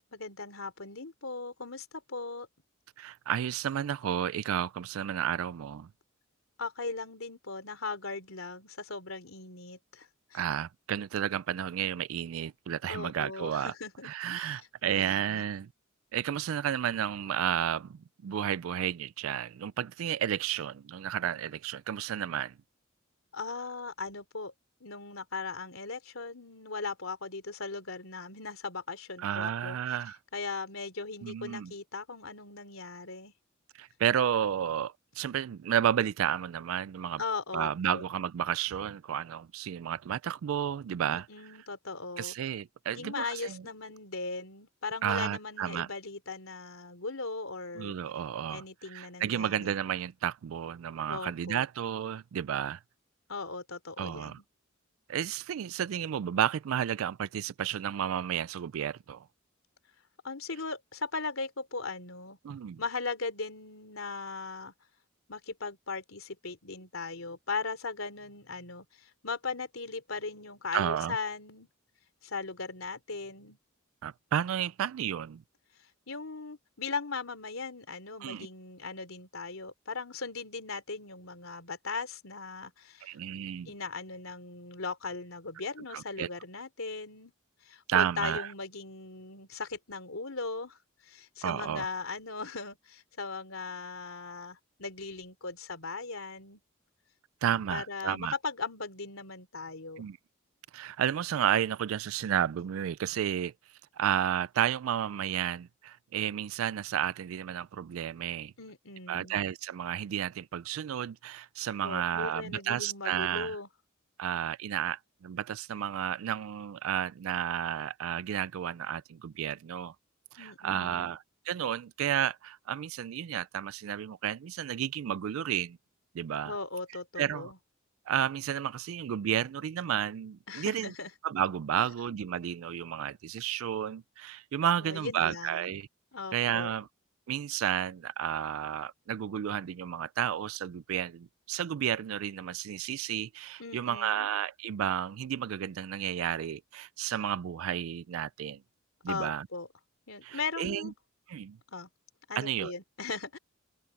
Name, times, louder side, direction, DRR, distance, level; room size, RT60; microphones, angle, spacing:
voice 1, 0.1-2.5 6.6-10.4 12.9-15.4 23.3-24.5 24.8-29.8 30.3-33.3 37.2-38.0 41.1-42.3 42.9-47.9 48.5-49.7 51.1-51.6 53.3-54.3 60.2-62.4 62.8-64.7 65.3-71.7 72.2-73.6 76.1-83.1 83.6-87.3 87.6-90.8 91.0-96.6 97.5-100.1 108.6-109.4 111.8-113.7 120.4-121.2 126.4-127.6 130.5-131.1 131.8-131.9 134.8-135.7 136.1-136.7 143.6-144.3 149.1-149.7 150.1-150.9 151.7-151.9 152.3-153.4, left 4 dB, 85° left, 3.2 m, -38 dB
voice 2, 3.0-5.9 10.3-13.7 14.0-15.7 16.1-22.5 29.2-30.2 31.2-31.7 33.7-37.2 37.5-41.3 42.2-43.6 45.0-45.9 47.8-52.8 54.0-54.4 55.1-59.3 62.4-62.8 70.7-71.2 74.0-75.4 78.2-78.5 83.0-83.7 85.9-86.3 87.9-88.5 91.4-91.9 97.4-98.4 100.0-100.2 100.7-103.5 104.0-108.5 109.1-113.6 114.2-119.9 120.3-125.8 126.1-126.5 127.2-127.5 128.1-130.9 131.2-135.9 136.3-136.9 137.3-148.6 149.0-149.5 150.2-150.9 151.3-151.6 152.4-152.7, right 9 dB, 80° right, 0.3 m, -32 dB
open air
head